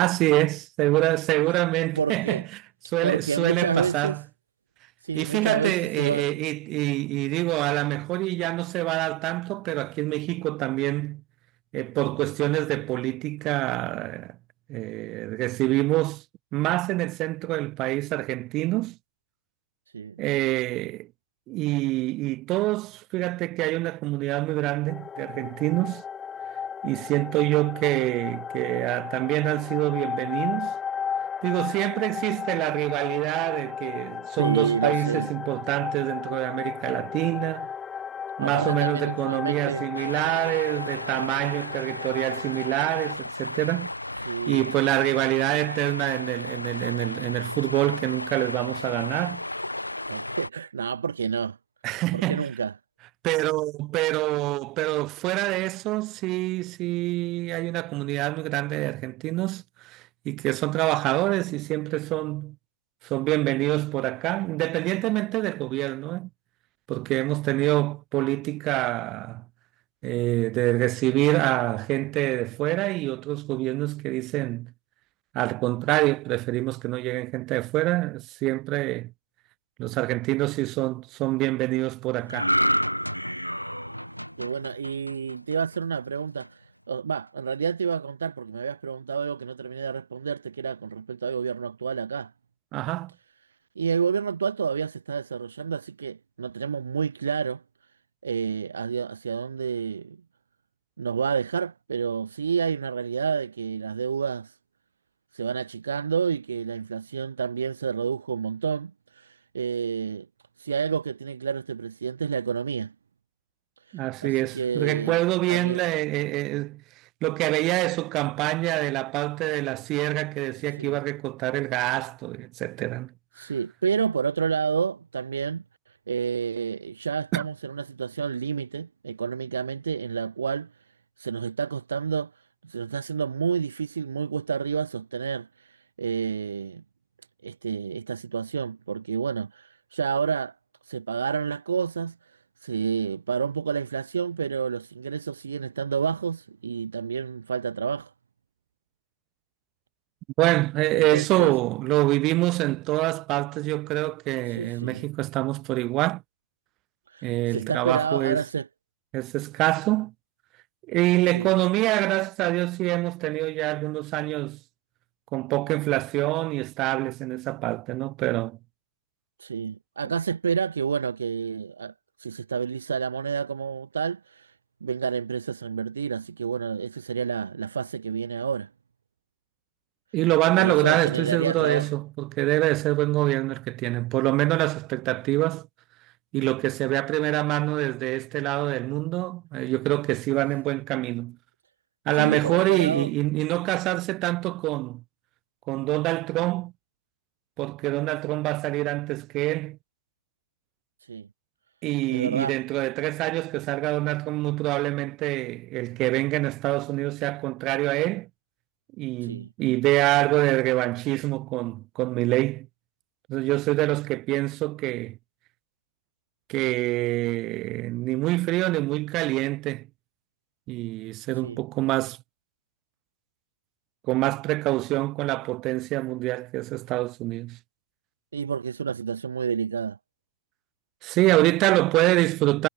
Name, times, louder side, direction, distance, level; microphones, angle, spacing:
voice 1, 0.0-2.4 2.9-4.2 5.1-11.2 11.7-14.4 14.7-16.2 16.5-19.0 20.2-21.1 21.5-26.0 26.8-30.7 31.4-37.7 38.4-43.9 44.5-49.4 51.8-52.5 53.2-62.6 63.0-66.3 66.9-69.4 70.0-74.7 75.3-79.1 79.8-82.5 92.7-93.1 113.9-116.8 117.2-123.1 123.4-123.5 127.3-127.5 150.4-156.2 157.2-158.4 159.1-160.1 160.9-164.6 165.3-168.6 180.1-185.7 186.3-191.4 192.1-195.0 195.7-196.7 197.6-199.8 201.8-208.3 209.0-212.7 213.3-215.2 216.5-219.9 220.7-222.2 224.1-227.6 231.0-232.7, right 19 dB, 40° right, 4.1 m, -26 dB
voice 2, 2.0-2.4 3.0-4.2 5.0-6.4 19.9-20.2 34.4-35.3 38.4-39.8 44.2-44.7 50.1-51.6 52.1-52.7 84.4-92.3 93.8-97.6 98.2-100.2 101.0-104.5 105.3-110.3 110.6-112.9 113.9-115.2 115.5-115.8 120.8-121.0 123.4-125.6 126.1-130.7 131.2-132.3 132.6-135.5 136.0-136.8 137.4-140.5 140.9-142.1 142.6-148.1 151.0-151.5 154.5-155.1 157.1-158.7 161.3-161.5 169.4-171.9 172.2-174.5 174.8-178.7 180.6-181.9 192.2-193.1 201.1-201.3 202.1-202.6 209.2-209.5 221.4-221.6 228.3-230.0, right 6 dB, 70° right, 2.2 m, -29 dB
sound 1, 24.9-43.2, left 7 dB, 20° left, 3.6 m, -35 dB
sound 2, 39.9-50.5, left 1 dB, 85° left, 3.1 m, -34 dB
sound 3, 82.3-85.8 86.2-86.4, equal, 90° right, 0.9 m, -27 dB
figure-of-eight pair, 90°, 0 cm